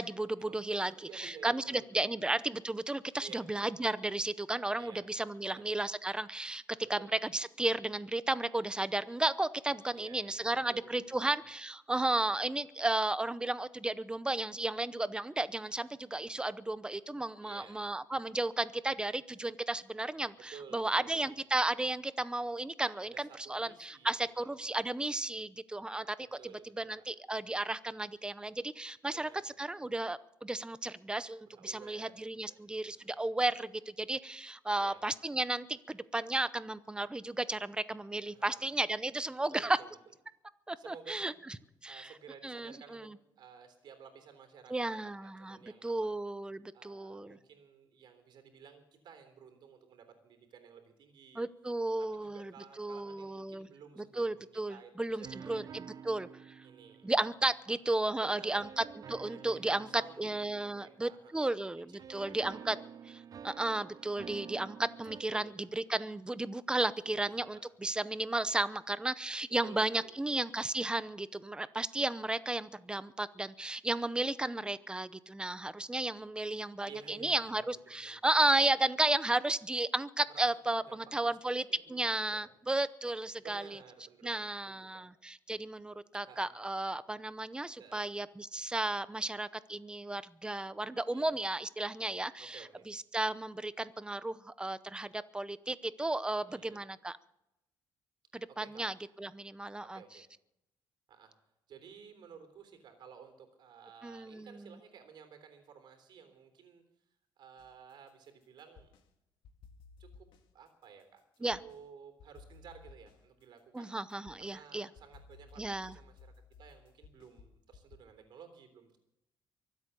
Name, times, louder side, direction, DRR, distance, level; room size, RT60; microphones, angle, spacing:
voice 1, 0.0-6.6 6.9-26.2 26.8-39.8 40.7-41.6 41.8-42.1 42.4-43.2 44.7-47.4 51.4-52.5 52.8-53.7 54.0-56.6 57.0-59.9 60.2-62.8 63.4-81.6 81.9-83.7 84.2-97.2 98.3-100.0 104.0-104.7 111.4-111.6 113.7-114.9 115.6-115.9, right 2 dB, 10° right, 15 dB, 0.7 m, -34 dB
voice 2, 0.9-2.1 3.2-3.4 4.8-5.1 5.4-5.6 7.0-7.1 9.9-11.4 17.4-17.8 20.5-21.4 23.1-24.5 26.4-27.0 29.1-29.6 31.5-32.1 32.5-33.1 34.7-35.0 38.3-38.7 39.5-39.9 40.8-41.3 41.9-46.1 46.7-51.5 52.0-55.7 56.6-57.1 58.2-58.7 59.3-61.6 61.9-62.5 62.8-63.0 65.3-65.9 67.0-67.6 69.6-70.1 76.8-78.2 80.3-81.3 81.7-82.5 83.4-85.0 86.3-86.5 87.8-88.1 91.1-91.3 92.4-92.9 96.3-96.8 98.5-98.8 99.8-100.3 101.1-101.3 101.7-106.8 107.4-108.9 110.0-110.3 110.5-113.9 114.4-116.3 116.6-119.0, right 7 dB, 65° right, 8 dB, 3.5 m, -54 dB
sound 1, 55.2-57.9 58.6-61.6 62.0-65.2, right 8 dB, 45° right, 0.5 m, -50 dB
sound 2, 107.6-109.1 109.4-111.9 112.2-118.0, left 5 dB, 80° left, 1.9 m, -57 dB
23.5 x 8.4 x 6.9 m, 0.86 s
cardioid pair, 105°, 8 cm